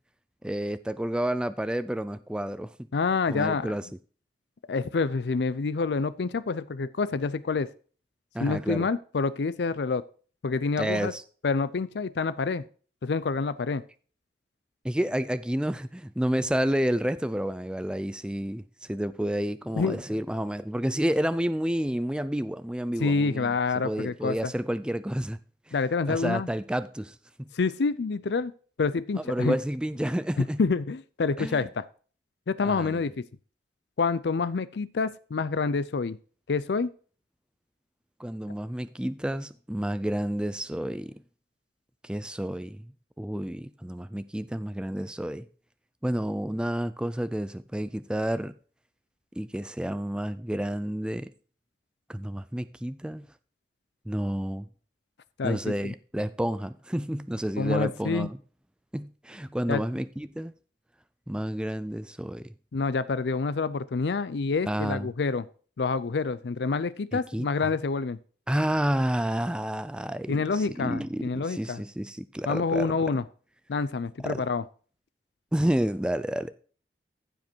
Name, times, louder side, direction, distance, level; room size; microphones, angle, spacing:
voice 1, 0.4-2.7 3.3-3.8 8.3-8.9 10.8-11.2 14.8-18.6 18.9-25.4 26.1-27.5 29.2-30.6 31.4-31.7 32.6-33.0 38.2-41.2 42.0-42.9 43.2-45.5 46.0-48.5 49.4-51.3 52.1-53.3 54.1-54.7 55.4-58.4 58.9-60.5 61.3-62.5 64.7-65.1 67.1-67.5 68.5-73.0 74.2-74.5 75.5-76.5, equal, 5° right, 0.4 m, -30 dB
voice 2, 2.9-3.8 4.7-7.7 8.4-10.0 10.4-11.1 11.4-12.6 13.0-13.8 19.7-20.0 23.0-24.5 25.7-26.5 27.5-28.5 28.8-29.5 30.4-31.8 32.5-33.2 34.0-36.2 36.5-36.9 55.4-55.9 57.6-58.3 59.7-59.8 62.7-65.5 65.8-68.2 70.3-71.8 72.5-73.2 73.7-74.6, left 4 dB, 70° left, 0.5 m, -27 dB
15.0 x 5.1 x 4.5 m
head